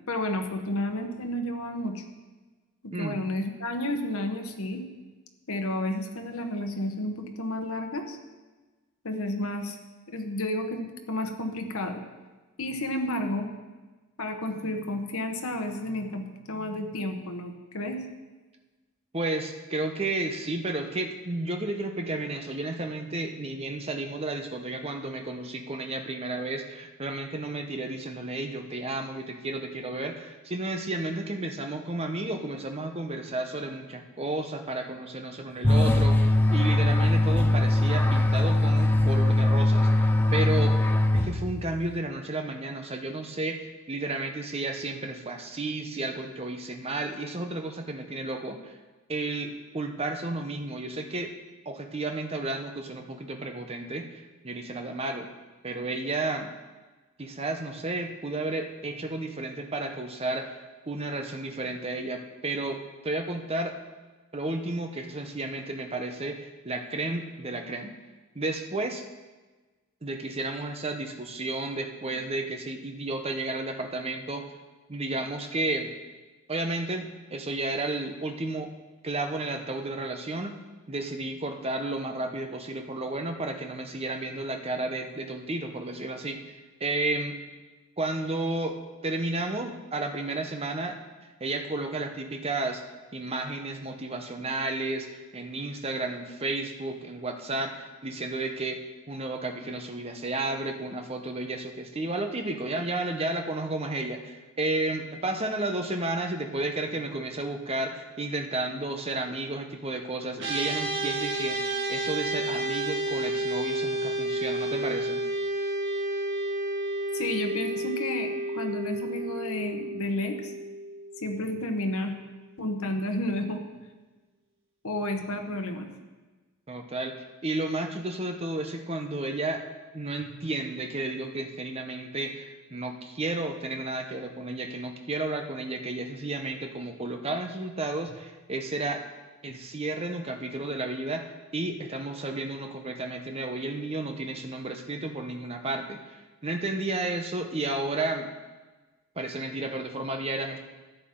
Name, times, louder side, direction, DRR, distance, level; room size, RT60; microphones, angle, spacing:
voice 1, 0.1-2.0 2.8-4.8 5.5-8.2 9.0-9.8 10.1-12.0 12.6-13.5 14.2-18.0 117.1-120.5 121.2-122.1 122.6-123.6 124.8-125.9, left 1 dB, 70° left, 5 dB, 1.1 m, -31 dB
voice 2, 2.9-3.3 19.1-40.8 41.1-48.7 49.1-51.4 51.6-55.3 55.6-56.5 57.2-62.8 63.0-63.8 64.3-67.9 68.3-69.0 70.0-74.4 74.9-75.9 76.5-78.7 79.0-80.6 80.9-87.4 88.0-88.8 89.0-91.0 91.4-92.8 93.1-98.8 99.1-115.2 126.7-127.1 127.4-129.6 129.9-139.0 139.4-148.3 149.2-150.6, right 2 dB, 25° right, 5 dB, 0.8 m, -32 dB
sound 1, 35.6-41.8, left 1 dB, 10° left, 0.4 m, -21 dB
sound 2, 110.4-121.9, right 1 dB, 55° right, 1.8 m, -31 dB
12.5 x 9.0 x 3.8 m, 1.2 s
head